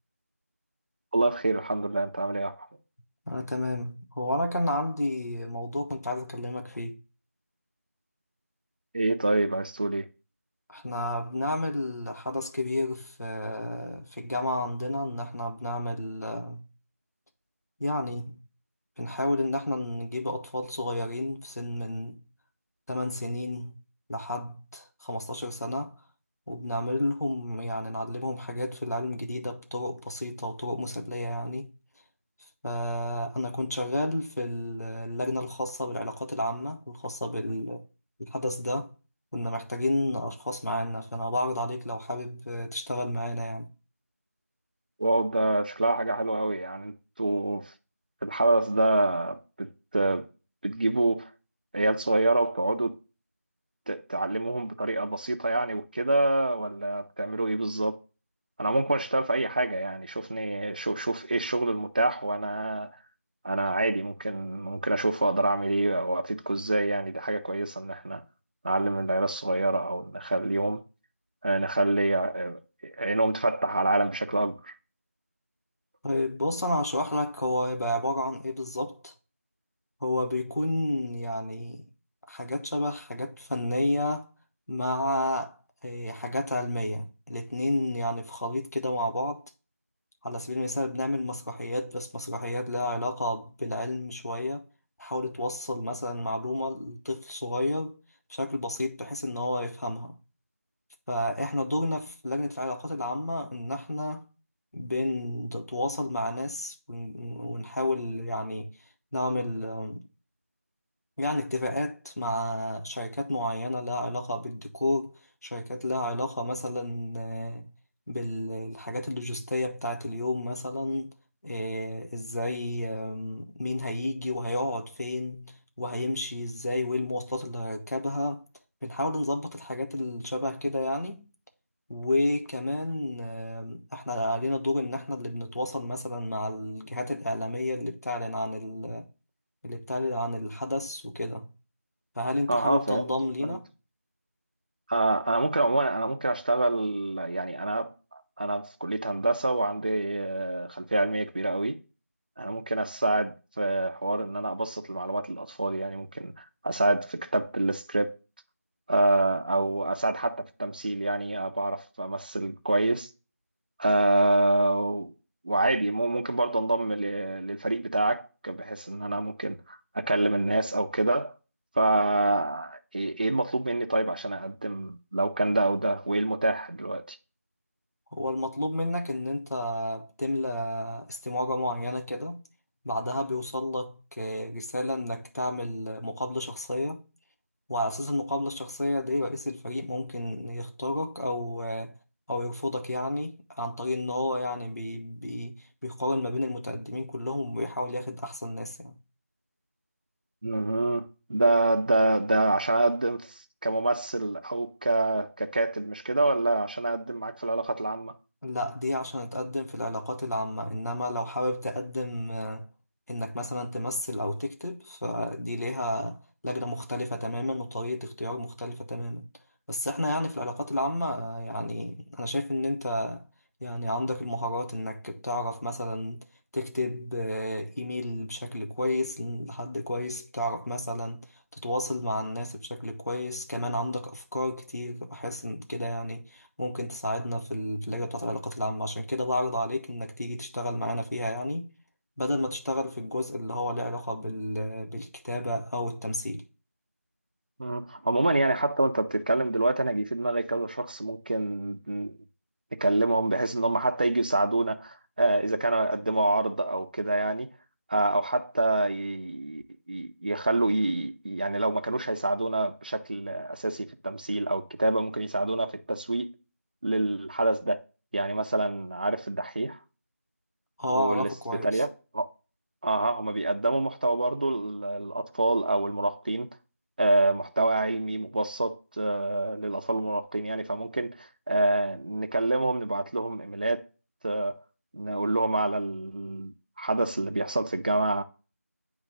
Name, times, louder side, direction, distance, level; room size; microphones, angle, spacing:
voice 1, 1.1-2.7 8.9-10.1 45.0-47.7 48.2-50.2 50.6-51.3 51.7-53.0 53.9-58.0 58.6-62.9 63.4-68.2 68.6-70.8 71.4-74.7 142.5-143.1 143.4-143.6 144.9-151.8 152.4-158.1 158.9-163.1 163.8-165.2 165.4-171.3 171.8-177.2 200.4-208.1 247.6-252.2 252.8-257.5 257.9-259.6 259.9-266.3 266.8-267.8 268.1-269.8 270.9-271.3 271.6-271.9 272.1-272.3 272.8-276.5 277.0-283.8 284.2-284.6 284.9-288.2, right 2 dB, 35° right, 0.5 m, -26 dB
voice 2, 3.3-7.0 10.7-16.6 17.8-18.4 19.0-22.2 22.9-23.8 24.1-25.9 26.5-31.7 32.6-37.8 38.2-38.9 39.3-43.7 76.0-79.1 80.0-81.9 82.3-84.3 84.7-85.6 85.8-89.4 90.2-94.7 95.0-97.9 98.3-100.2 101.1-104.2 104.7-108.7 109.1-110.1 111.2-117.7 118.1-121.1 121.4-128.4 128.8-131.3 131.9-139.1 139.6-141.5 142.2-143.6 178.1-182.4 182.8-187.0 187.7-191.9 192.3-199.0 208.4-212.6 213.1-219.3 219.7-223.2 223.6-226.3 226.5-241.7 242.2-246.4 270.8-271.8, left 1 dB, 80° left, 1.0 m, -31 dB
9.1 x 3.2 x 3.7 m
figure-of-eight pair, 170°, 9 cm